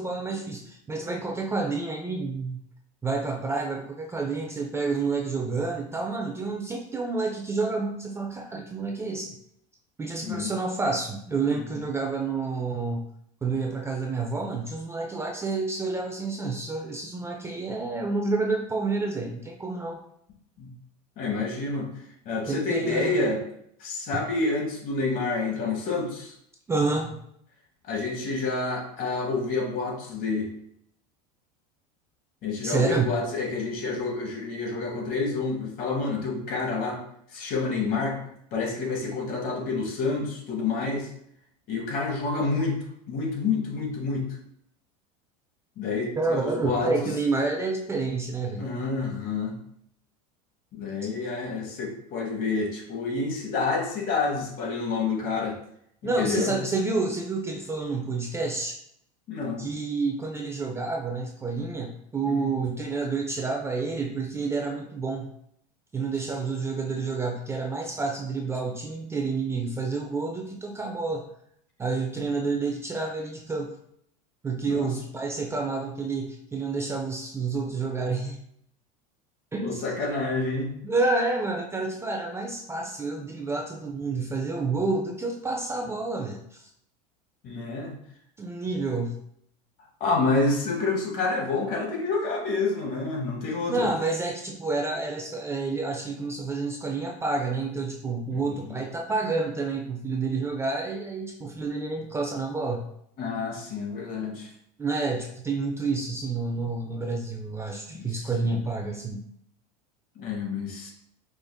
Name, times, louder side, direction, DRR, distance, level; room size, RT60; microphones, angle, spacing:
voice 1, 0.0-2.6 3.0-9.4 10.0-13.0 13.4-20.0 22.5-23.3 26.7-27.2 32.6-33.1 46.2-48.7 56.0-58.8 59.6-65.3 65.9-71.3 71.8-73.7 74.4-78.4 79.5-79.8 80.8-86.7 88.4-89.2 93.7-102.8 104.8-109.2, right 3 dB, 15° right, 0 dB, 0.4 m, -29 dB
voice 2, 11.5-11.8 20.6-20.7 21.2-23.4 23.8-26.3 27.9-30.5 32.4-37.0 37.3-38.2 38.5-41.1 41.7-42.8 43.1-44.4 45.8-47.1 48.6-49.5 50.7-55.6 56.0-56.6 59.3-59.7 62.2-62.5 74.7-74.9 79.6-80.7 87.4-87.9 90.0-93.9 98.3-98.6 103.2-104.5 107.9-108.6 110.1-110.9, left 3 dB, 50° left, 0 dB, 1.2 m, -28 dB
4.9 x 2.4 x 2.2 m, 0.71 s
supercardioid pair, 110°, 19 cm